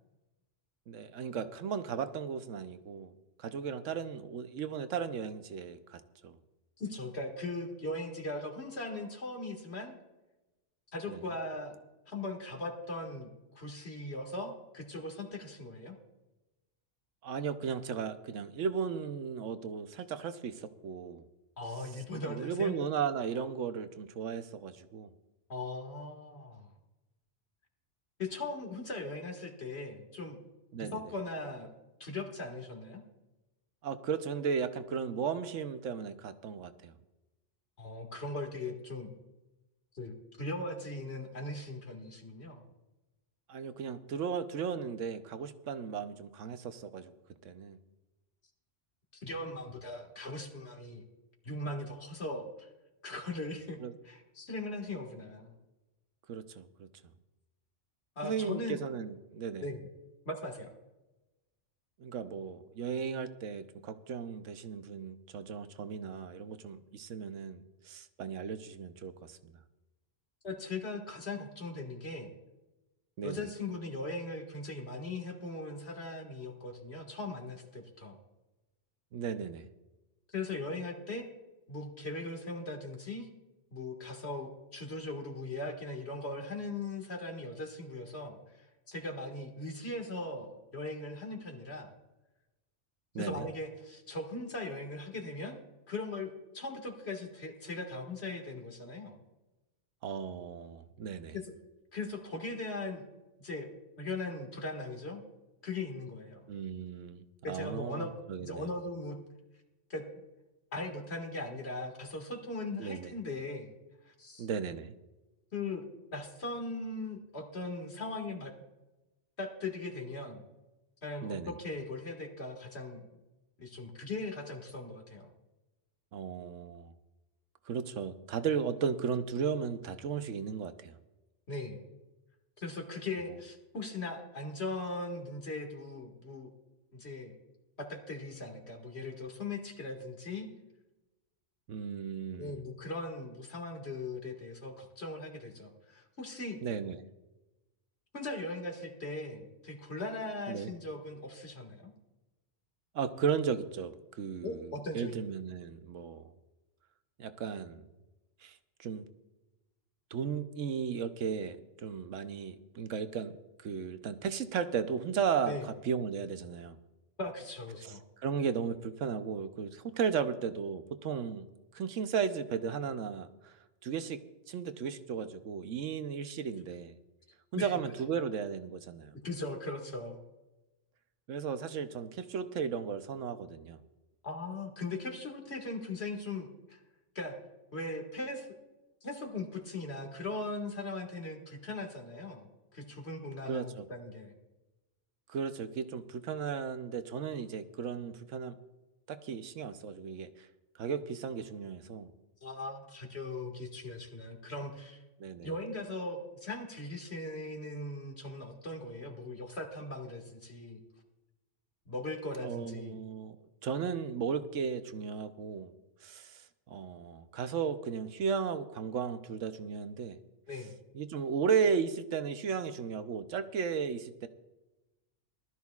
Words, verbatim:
네. 아니 그러니까 한 번 가 봤던 곳은 아니고 가족이랑 다른 오 일본의 다른 여행지에 갔죠. 그쵸. 그러니까 그 여행지가 혼자는 처음이지만 네. 가족과 한 번 가 봤던 곳이어서 그쪽을 선택하신 거예요? 아니요. 그냥 제가 그냥 일본어도 살짝 할 수 있었고 아 좀 일본어를 일본 하세요? 문화나 이런 거를 좀 좋아했어 가지고 어. 그 처음 혼자 여행하실 때 좀 네네네. 무섭거나 두렵지 않으셨나요? 아 그렇죠. 근데 약간 그런 모험심 때문에 갔던 것 같아요. 어 그런 걸 되게 좀 그 두려워하지는 않으신 편이시군요. 아니요. 그냥 두려 두려웠는데 가고 싶다는 마음이 좀 강했었어 가지고 그때는. 두려운 마음보다 가고 싶은 마음이 욕망이 더 커서 그거를 그렇 실행을 하신 거구나. 그렇죠, 그렇죠. 아 저는 선생님께서는 네네. 네. 말씀하세요. 그러니까 뭐 여행할 때 좀 걱정되시는 분 저저 점이나 이런 거 좀 있으면은 많이 알려주시면 좋을 것 같습니다. 그러니까 제가 가장 걱정되는 게 네네. 여자친구는 여행을 굉장히 많이 해 본 사람이었거든요, 처음 만났을 때부터. 네네네. 그래서 여행할 때 뭐 계획을 세운다든지 뭐 가서 주도적으로 뭐 예약이나 이런 걸 하는 사람이 여자친구여서 제가 많이 의지해서 여행을 하는 편이라 그래서 네네. 만약에 저 혼자 여행을 하게 되면 그런 걸 처음부터 끝까지 대 제가 다 혼자 해야 되는 거잖아요. 어 그래서 네네. 그래서 거기에 대한 이제 막연한 불안함이죠. 그게 있는 거예요. 음. 아 그러니까 제가 뭐 어 언어 이제 그러겠네요. 언어도 못 그러니까 아예 못하는 게 아니라 가서 소통은 할 네네. 텐데 네네네. 그 낯선 어떤 상황에 맞닥뜨리게 되면 과연 네네. 어떻게 이걸 해야 될까 가장 이 좀 그게 가장 무서운 것 같아요. 어 그렇죠. 다들 어떤 그런 두려움은 다 쪼금씩 있는 것 같아요. 네. 그래서 그게 어. 혹시나 안전 문제도 뭐 인제 맞닥뜨리지 않을까. 뭐 예를 들어 소매치기라든지 네 뭐 음. 그런 뭐 상황들에 대해서 걱정을 하게 되죠. 혹시 네네. 혼자 여행 가실 때 되게 네. 곤란하신 적은 없으셨나요? 아 그런 적 있죠. 어 그 어떤 예를 점이요? 들면은 뭐 약간 좀 돈이 이렇게 좀 많이 그러니까 일단 그 일단 택시 탈 때도 혼자 가 네. 비용을 내야 되잖아요. 아 그쵸, 그쵸. 그런 게 너무 불편하고 그 호텔 잡을 때도 보통 큰 킹 사이즈 베드 하나나 두 개씩 침대 두 개씩 줘 가지고 이 인 일 실인데 혼자 네 가면 두 맞아요. 배로 내야 되는 거잖아요. 그죠. 그렇죠. 그래서 사실 전 캡슐 호텔 이런 걸 선호하거든요. 아 근데 캡슐 호텔은 굉장히 좀 그러니까 왜 폐소 폐소공포증이나 그런 사람한테는 불편하잖아요, 그 좁은 공간 안에 그렇죠. 있다는 게. 그렇죠. 그게 좀 불편한데 저는 이제 그런 불편함 딱히 신경 안 써 가지고 이게 가격 비싼 게 중요해서 아 가격이 중요하시구나. 그럼 네네. 여행 가서 가장 즐기시는 점은 어떤 거예요? 뭐 역사 탐방이라든지 먹을 거라든지. 어 저는 먹을 게 중요하고 어 가서 그냥 휴양하고 관광 둘 다 중요한데 네. 이게 좀 오래 있을 때는 휴양이 중요하고 짧게 있을 때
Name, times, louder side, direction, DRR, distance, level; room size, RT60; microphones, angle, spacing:
voice 1, 0.9-3.1 3.4-6.4 11.1-11.2 17.2-21.2 22.3-25.1 30.7-31.0 33.8-36.9 43.5-47.1 47.4-47.8 53.8-53.9 56.3-56.9 58.2-59.7 62.0-69.5 73.2-73.4 79.1-79.6 93.1-93.5 100.0-101.4 106.5-108.7 112.8-113.1 114.4-114.9 121.2-121.5 126.1-126.9 127.7-131.0 141.7-142.5 146.6-147.0 150.5-150.7 152.9-156.3 157.2-157.9 158.4-159.0 160.1-165.6 165.8-166.8 167.8-171.5 171.7-173.6 173.8-174.2 174.5-177.0 177.5-179.1 181.3-183.8 193.5-193.9 195.3-198.6 199.1-200.5 200.8-202.1 205.2-205.5 212.4-213.4 213.6-215.7 216.0-220.2 220.9-224.3, right 6 dB, 90° right, 10 dB, 1.1 m, -35 dB
voice 2, 6.8-10.0 10.9-11.8 12.1-13.3 13.6-16.0 21.6-22.7 25.5-26.7 28.2-30.4 30.8-31.7 32.0-33.0 37.8-39.1 39.9-42.6 49.2-51.0 51.4-52.7 53.0-55.5 58.2-58.8 59.6-59.8 60.3-60.7 70.4-72.3 73.2-78.2 80.3-81.3 81.7-83.3 83.7-91.9 93.2-95.6 95.9-99.2 101.3-101.5 101.9-103.1 103.4-103.7 104.0-105.2 105.6-106.4 107.4-108.1 108.4-109.2 109.9-110.2 110.7-113.7 114.1-114.5 115.5-118.6 119.4-120.5 121.0-123.0 123.6-125.3 131.5-131.8 132.6-136.5 136.9-137.3 137.8-140.5 142.4-146.6 148.1-151.9 154.4-155.2 165.5-165.7 167.2-168.0 177.6-177.7 179.2-180.2 184.2-186.8 187.2-187.4 187.7-188.5 189.0-192.5 192.7-194.3 202.4-205.0 205.4-210.8 211.9-213.0 220.5-220.8, left 2 dB, 60° left, 2 dB, 2.1 m, -39 dB
19.5 x 12.5 x 2.4 m, 1.0 s
omnidirectional pair, 1.2 m